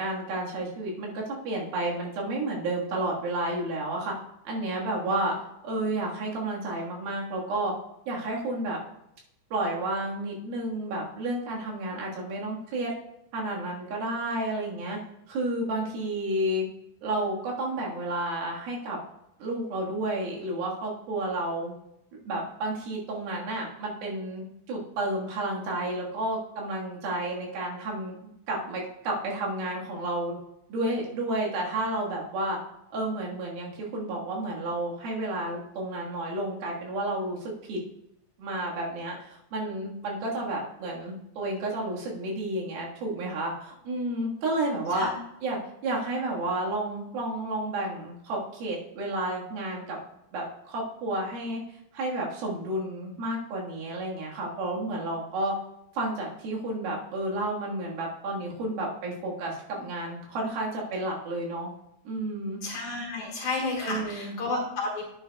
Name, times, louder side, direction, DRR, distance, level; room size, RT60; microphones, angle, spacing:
voice 1, 0.0-4.1 4.4-5.3 5.6-7.7 8.1-8.8 9.5-12.9 13.3-15.0 15.3-16.7 17.0-19.0 19.4-21.7 22.2-28.2 28.5-30.4 30.7-32.6 32.9-37.8 38.4-45.1 45.4-50.0 50.3-55.5 55.9-61.7 62.0-62.6 63.8-64.3, right 1 dB, 75° right, -2 dB, 3.4 m, -31 dB
voice 2, 62.6-65.0, left 3 dB, 60° left, -1 dB, 2.4 m, -31 dB
9.7 x 9.3 x 2.2 m, 0.81 s
omnidirectional pair, 4.5 m